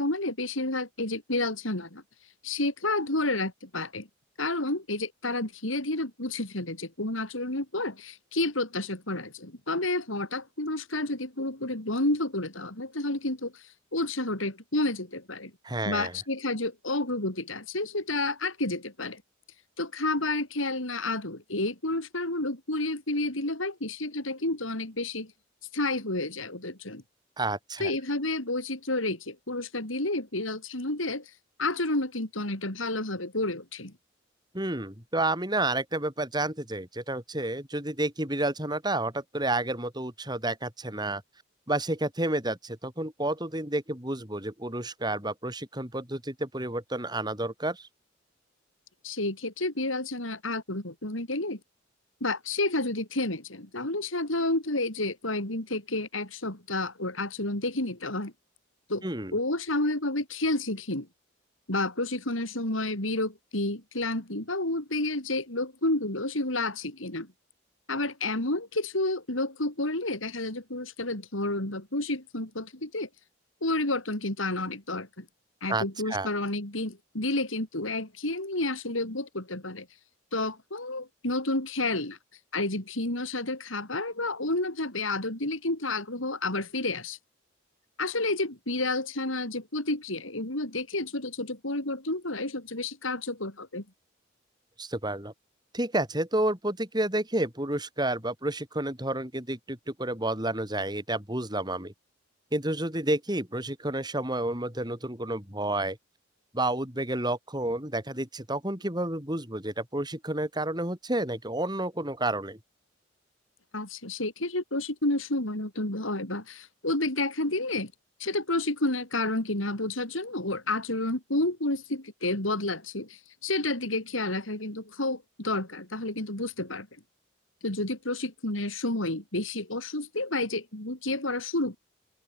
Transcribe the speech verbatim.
মানে বেশিরভাগ এই যে বিড়াল ছানারা শেখা আর ধরে রাখতে পারে, কারণ এই যে তারা ধীরে ধীরে বুঝে ফেলে যে কোন আচরণের পর কি প্রত্যাশা করা যায়। তবে হঠাৎ পুরস্কার যদি পুরোপুরি বন্ধ করে দেওয়া হয় তাহলে কিন্তু উৎসাহটা একটু কমে যেতে পারে, বা হ্যাঁ। শেখার যে অগ্রগতিটা আছে সেটা আটকে যেতে পারে। তো খাবার, খেলনা, আদর এই পুরস্কারগুলো ঘুরিয়ে ফিরিয়ে দিলে হয় কি শেখাটা কিন্তু অনেক বেশি স্থায়ী হয়ে যায় ওদের জন্য। তো আচ্ছা। এইভাবে বৈচিত্র্য রেখে পুরস্কার দিলে বিড়াল ছানাদের আচরণও কিন্তু অনেকটা ভালোভাবে গড়ে ওঠে। হুম, তো আমি না আরেকটা ব্যাপার জানতে চাই। যেটা হচ্ছে, যদি দেখি বিড়াল ছানাটা হঠাৎ করে আগের মতো উৎসাহ দেখাচ্ছে না বা শেখা থেমে যাচ্ছে, তখন কতদিন দেখে বুঝবো যে পুরস্কার বা প্রশিক্ষণ পদ্ধতিতে পরিবর্তন আনা দরকার? সেই ক্ষেত্রে বিড়াল ছানার আগ্রহ কমে গেলে বা শেখা যদি থেমে যায় তাহলে সাধারণত এই যে কয়েকদিন থেকে এক সপ্তাহ ওর আচরণ দেখে নিতে হয়। তো হুম। ও স্বাভাবিকভাবে খেলছে কিনা বা প্রশিক্ষণের সময় বিরক্তি, ক্লান্তি বা উদ্বেগের যে লক্ষণগুলো সেগুলো আছে কিনা। আবার এমন কিছু লক্ষ্য করলে দেখা যায় যে পুরস্কারের ধরন বা প্রশিক্ষণ পদ্ধতিতে পরিবর্তন কিন্তু আনা অনেক দরকার। একই আচ্ছা। পুরস্কার অনেক দিন দিলে কিন্তু একঘেয়েমি আসলে বোধ করতে পারে। তখন নতুন খেলনা আর এই যে ভিন্ন স্বাদের খাবার বা অন্যভাবে আদর দিলে কিন্তু আগ্রহ আবার ফিরে আসে। আসলে এই যে বিড়াল ছানার যে প্রতিক্রিয়া এগুলো দেখে ছোট ছোট পরিবর্তন করাই সবচেয়ে বেশি কার্যকর হবে। বুঝতে পারলাম। ঠিক আছে। তো ওর প্রতিক্রিয়া দেখে পুরস্কার বা প্রশিক্ষণের ধরন কিন্তু একটু, একটু করে বদলানো যায়। এটা বুঝলাম আমি। কিন্তু যদি দেখি প্রশিক্ষণের সময় ওর মধ্যে নতুন কোনো ভয় বা উদ্বেগের লক্ষণ দেখা দিচ্ছে, তখন কিভাবে বুঝবো যে এটা প্রশিক্ষণের কারণে হচ্ছে নাকি অন্য কোনো কারণে? আচ্ছা, সেই ক্ষেত্রে প্রশিক্ষণের সময় নতুন ভয় বা উদ্বেগ দেখা দিলে সেটা প্রশিক্ষণের কারণ কিনা বোঝার জন্য ওর আচরণ কোন পরিস্থিতিতে বদলাচ্ছে সেটার দিকে খেয়াল রাখা কিন্তু খুব দরকার, তাহলে কিন্তু বুঝতে পারবেন। তো যদি প্রশিক্ষণের সময় বেশি অস্বস্তি বা এই যে লুকিয়ে পড়া শুরু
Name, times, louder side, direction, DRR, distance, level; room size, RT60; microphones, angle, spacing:
voice 1, 0.0-2.0 2.4-4.1 4.4-13.6 13.9-15.5 15.9-19.2 19.8-25.3 25.7-27.0 27.8-31.3 31.6-33.9 49.0-51.6 52.2-58.3 58.9-59.0 59.3-61.1 61.7-67.3 67.9-73.1 73.6-75.3 75.6-79.9 80.3-82.2 82.5-87.2 88.0-93.8 113.7-117.9 118.2-126.9 127.6-131.8, left 2 dB, 90° left, 6.3 m, -30 dB
voice 2, 15.6-16.2 27.4-27.9 34.5-41.2 41.7-47.9 59.0-59.3 75.7-76.3 94.8-95.3 95.7-101.9 102.5-106.0 106.5-112.6, right 1 dB, 20° right, 6.8 m, -30 dB
open air
head